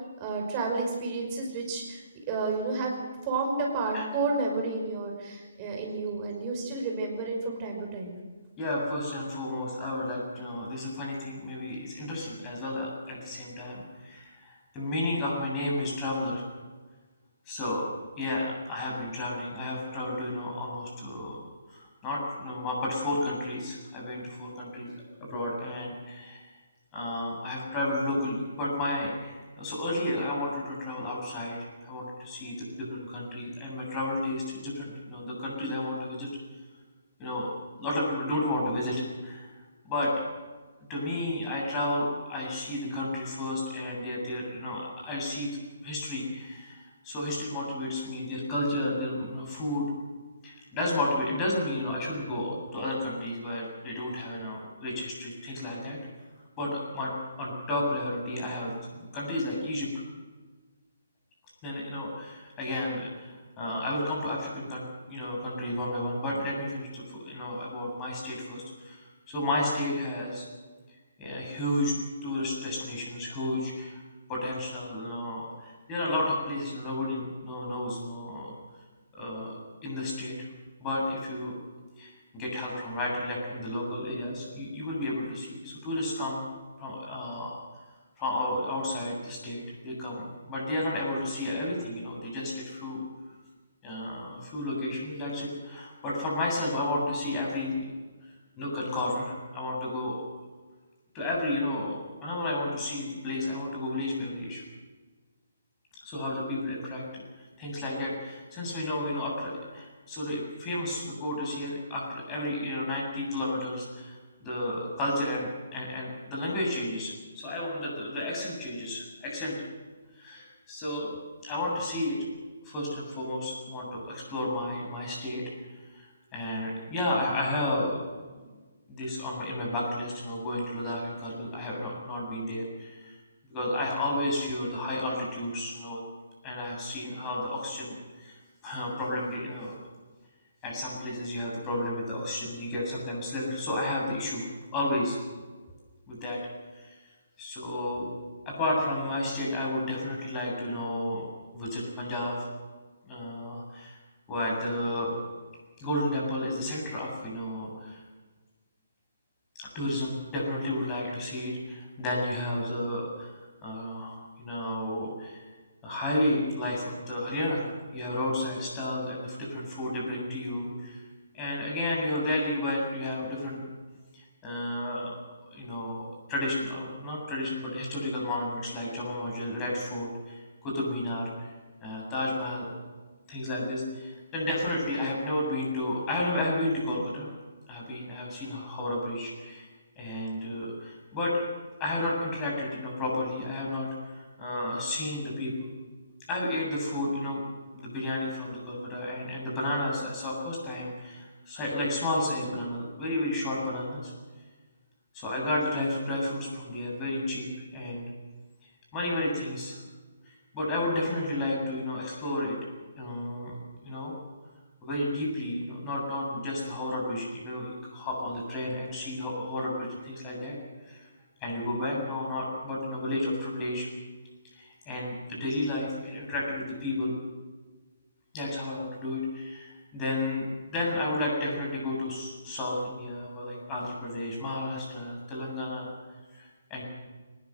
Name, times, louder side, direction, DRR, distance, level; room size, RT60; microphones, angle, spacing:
voice 1, 0.2-2.0 2.3-2.9 3.2-8.1, right 3 dB, 25° right, 1 dB, 5.6 m, -31 dB
voice 2, 8.6-16.5 17.5-17.9 18.2-21.4 21.7-25.0 25.2-26.5 26.9-31.6 31.8-36.3 37.2-37.5 37.8-39.5 39.8-40.1 40.9-45.5 45.8-49.9 50.4-56.0 56.6-57.1 57.4-59.9 61.6-70.4 71.2-71.9 72.2-74.0 74.3-78.5 79.1-80.5 80.8-81.6 82.0-86.5 86.8-87.6 88.2-93.1 93.8-97.9 98.6-100.2 101.1-104.6 106.0-107.2 107.6-119.6 120.2-121.2 121.4-122.2 122.6-125.4 125.7-128.1 128.5-128.6 128.9-133.2 133.5-136.1 136.4-139.8 140.6-144.5 144.7-145.2 146.1-146.4 146.7-147.0 147.4-148.1 148.5-151.3 151.5-152.5 153.0-154.0 154.3-155.1 155.8-158.0 159.5-165.4 165.8-167.7 167.9-171.0 171.3-173.7 174.1-175.2 175.5-181.5 181.8-182.7 183.3-187.3 187.7-189.7 190.0-191.4 191.8-195.7 196.3-197.4 197.7-204.1 205.1-208.1 208.9-209.8 210.2-212.6 213.0-213.6 213.8-214.1 214.8-220.6 220.9-221.1 221.4-223.9 224.5-227.1 228.3-235.9 236.3-236.8, left 1 dB, 20° left, -2 dB, 7.8 m, -32 dB
21.5 x 20.0 x 8.0 m, 1.4 s
figure-of-eight pair, 140°, 0 cm